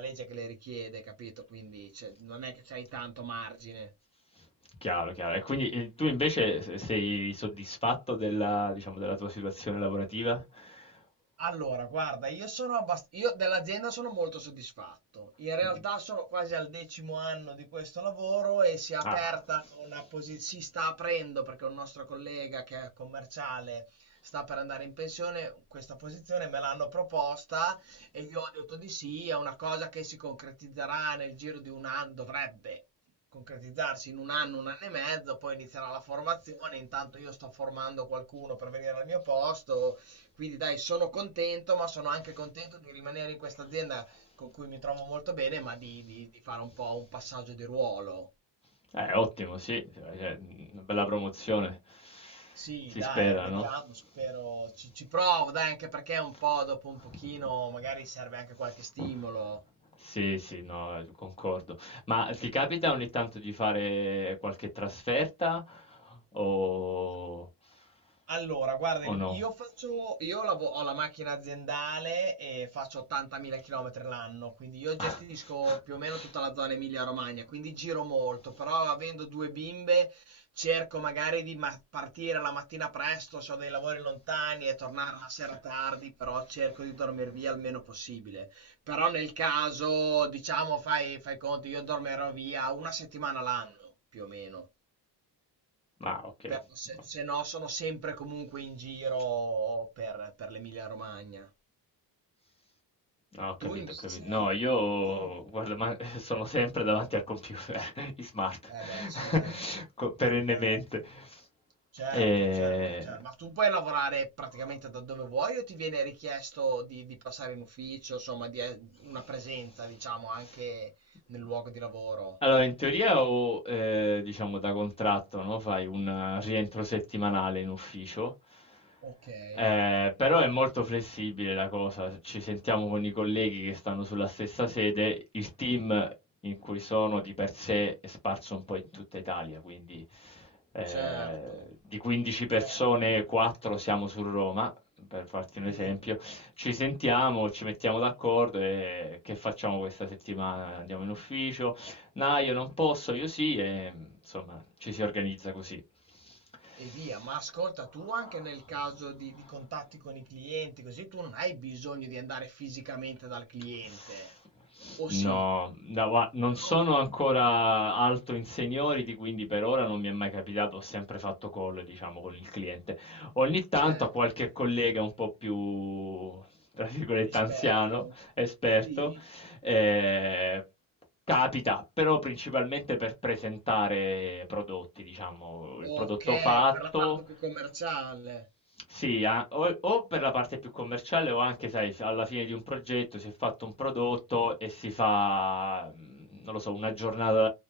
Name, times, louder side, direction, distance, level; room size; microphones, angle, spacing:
voice 1, 0.0-3.9 11.4-32.8 33.3-48.3 52.6-59.6 68.3-94.6 96.5-101.5 103.6-104.5 105.2-105.3 108.7-109.5 110.5-110.8 111.9-112.3 112.6-112.8 113.0-120.9 121.3-122.4 129.0-129.6 140.9-141.7 142.6-142.8 145.7-145.9 156.8-164.3 165.0-165.4 166.6-166.8 173.8-174.0 177.5-178.1 178.8-179.2 185.8-187.1 187.4-188.4, right 5 dB, 40° right, 0.4 m, -34 dB
voice 2, 4.8-11.0 19.0-19.3 48.9-52.6 52.9-53.6 59.0-59.1 60.0-67.5 69.0-69.3 75.0-75.2 75.7-75.8 76.1-76.3 96.0-96.5 103.4-111.4 112.1-113.0 122.4-128.8 129.5-136.1 136.4-140.5 140.7-141.5 141.9-144.7 145.1-155.8 156.2-157.1 158.2-158.3 163.8-164.4 164.7-176.5 176.7-180.6 181.3-187.2 188.9-197.5, left 1 dB, 15° left, 0.5 m, -30 dB
2.1 x 2.1 x 2.8 m
cardioid pair, 165°, 42 cm